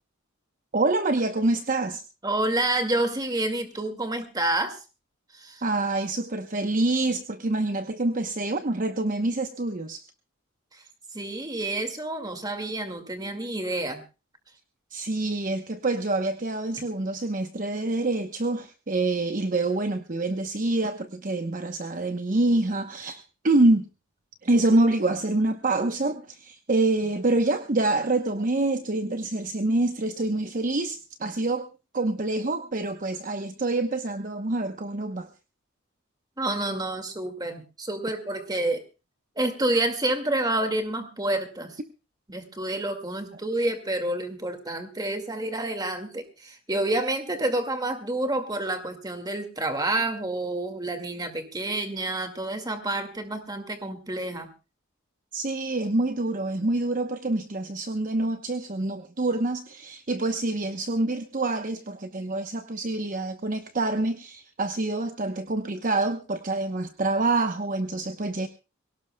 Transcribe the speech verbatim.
Hola María, ¿cómo estás? Hola, yo sí bien, ¿y tú cómo estás? Ay, súper feliz, porque imagínate que empecé, bueno, retomé mis estudios. Sí, eso no sabía, no tenía ni idea. Sí, es que pues yo había quedado en segundo semestre de Derecho eh, y luego, bueno, fui bendecida porque quedé embarazada de mi hija. Eso me obligó a hacer una pausa, eh, pero ya, ya retomé, estoy en tercer semestre, estoy muy feliz. Ha sido complejo, pero pues ahí estoy empezando, vamos a ver cómo nos va. No, no, no, súper, súper, porque estudiar siempre va a abrir más puertas. Estudie lo que uno estudie, pero lo importante es salir adelante. Y obviamente te toca más duro por la cuestión del trabajo, la niña pequeña, toda esa parte es bastante compleja. Sí, es muy duro, es muy duro porque mis clases son de noche, son nocturnas y pues si bien son virtuales, porque tengo esa posibilidad de conectarme, ha sido bastante complicado porque además trabajo, entonces pues llego.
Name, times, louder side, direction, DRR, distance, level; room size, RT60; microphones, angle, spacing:
voice 1, 0.7-2.0 5.6-10.0 14.9-23.9 24.4-31.7 31.9-35.3 55.3-68.5, right 2 dB, 40° right, 7 dB, 0.9 m, -26 dB
voice 2, 2.2-4.8 5.3-5.6 10.7-10.8 11.1-14.0 36.4-38.8 39.4-41.8 42.3-54.5, right 2 dB, 20° right, 7 dB, 2.1 m, -29 dB
23.0 x 17.5 x 2.3 m, 0.30 s
head